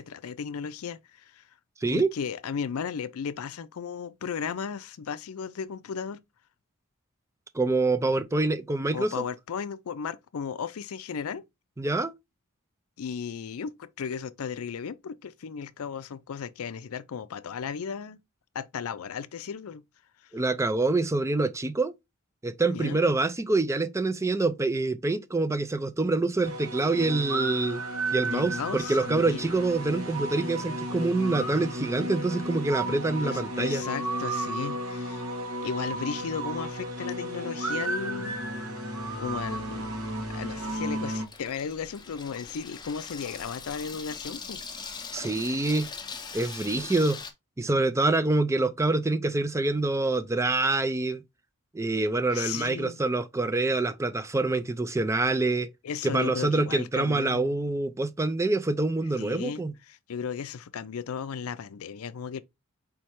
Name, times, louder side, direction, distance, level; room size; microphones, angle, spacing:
voice 1, 0.0-1.5 1.9-6.2 8.9-11.4 13.0-18.2 18.5-19.8 20.2-20.3 22.7-23.0 28.2-29.5 33.2-38.4 39.2-39.9 40.3-44.6 52.3-53.0 55.8-57.6 59.2-62.4, left 6 dB, 70° left, 0.4 m, -35 dB
voice 2, 7.5-9.1 11.8-12.1 20.3-21.9 22.4-27.8 28.1-33.8 45.1-45.9 46.3-47.2 47.6-51.2 51.7-55.7 56.0-59.7, right 2 dB, 15° right, 0.3 m, -26 dB
sound 1, 26.4-41.2, right 1 dB, 70° right, 1.4 m, -33 dB
Water tap faucet / Sink (filling or washing), 40.2-47.3, left 5 dB, 20° left, 0.6 m, -41 dB
4.5 x 3.2 x 2.9 m
head